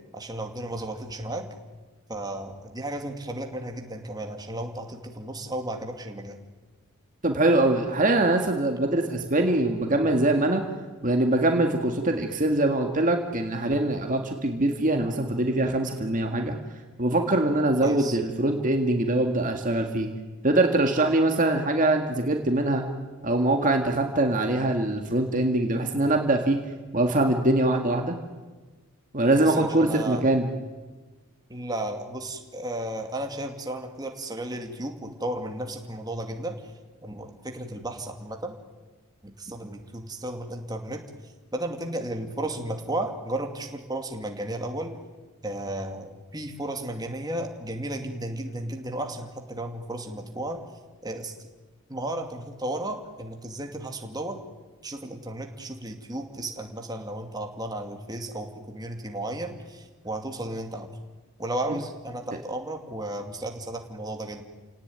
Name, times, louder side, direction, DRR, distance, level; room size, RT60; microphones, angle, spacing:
voice 1, 0.1-1.5 2.1-6.4 17.8-18.2 29.4-30.2 31.5-36.6 37.0-38.5 39.2-41.0 41.5-44.9 45.4-50.6 51.0-51.3 51.9-54.4 54.8-60.9 61.4-64.4, right 1 dB, 20° right, 3 dB, 2.4 m, -34 dB
voice 2, 7.2-10.6 11.0-16.6 17.0-20.1 20.4-22.8 23.2-26.6 26.9-28.1 29.1-30.5 61.7-61.8, right 2 dB, 35° right, 4 dB, 2.0 m, -23 dB
29.5 x 18.5 x 9.4 m, 1.3 s
head